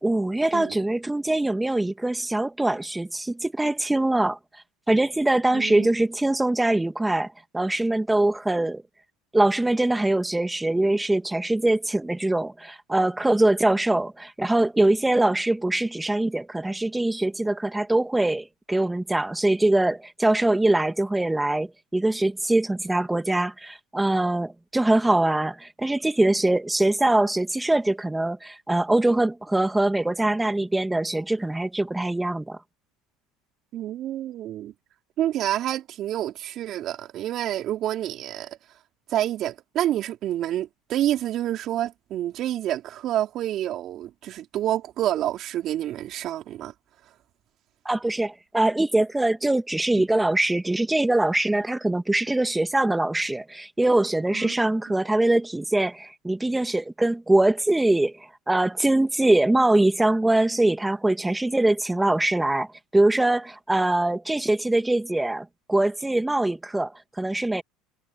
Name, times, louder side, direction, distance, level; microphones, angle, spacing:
voice 1, 0.0-8.8 9.3-32.6 47.8-62.7 62.9-67.6, right 2 dB, 10° right, 2.3 m, -23 dB
voice 2, 5.5-5.9 33.7-34.7 35.2-38.6 39.1-46.7 54.3-54.5 54.9-55.0, right 12 dB, 55° right, 4.2 m, -28 dB
hypercardioid pair, 85°, 0 cm